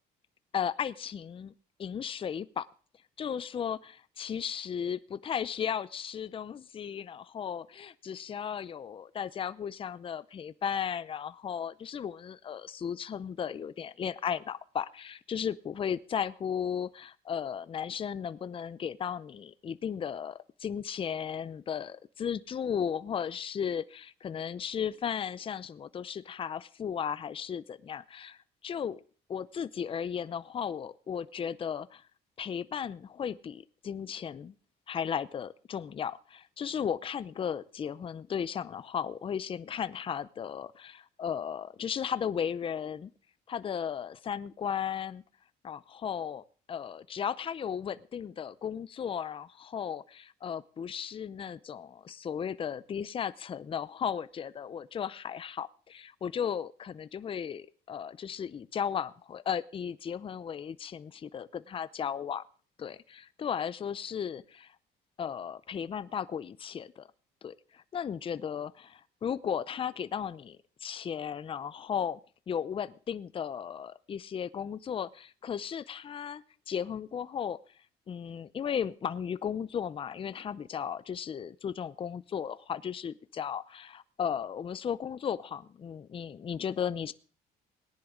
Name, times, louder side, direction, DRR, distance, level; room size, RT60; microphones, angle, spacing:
voice 1, 0.5-1.5 1.8-2.7 3.2-28.4 28.6-29.0 29.3-32.0 32.4-34.5 34.9-43.1 43.5-45.2 45.6-62.5 62.8-64.7 65.2-67.1 67.4-72.2 72.5-77.6 78.1-87.1, left 8 dB, 30° left, 15 dB, 0.6 m, -35 dB
18.5 x 10.5 x 3.8 m, 0.41 s
cardioid pair, 110°, 17 cm